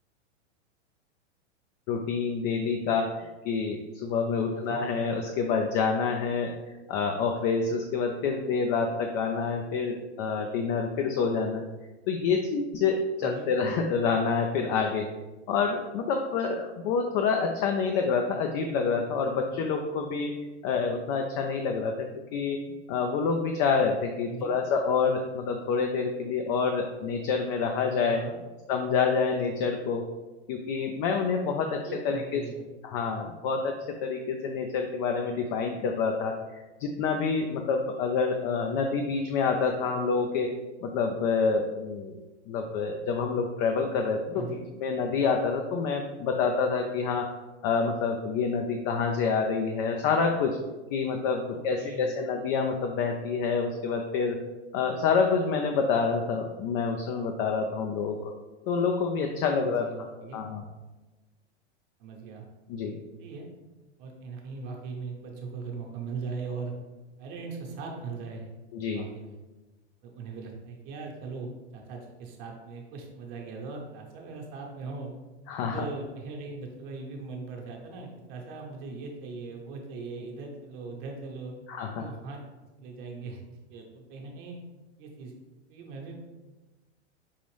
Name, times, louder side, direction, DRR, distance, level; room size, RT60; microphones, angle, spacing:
voice 1, 1.9-6.6 6.9-11.6 12.1-15.1 15.5-22.6 22.9-28.2 28.7-30.1 30.5-33.7 34.0-40.5 40.8-42.2 42.5-47.3 47.6-50.6 50.9-54.4 54.7-58.3 58.7-59.9 60.3-60.6 62.7-63.0 68.7-69.1 75.5-75.9 81.7-82.1, left 5 dB, 40° left, 3 dB, 0.5 m, -27 dB
voice 2, 28.0-28.4 31.8-32.6 44.3-44.6 51.5-52.2 59.6-60.4 62.0-62.4 63.2-63.5 64.0-66.7 67.2-68.5 68.8-69.4 70.0-75.1 75.6-81.5 81.9-82.4 82.8-84.6 85.0-85.3 85.7-86.1, right 4 dB, 50° right, 0 dB, 1.1 m, -40 dB
5.5 x 2.5 x 3.3 m, 1.2 s
hypercardioid pair, 110°, 35 cm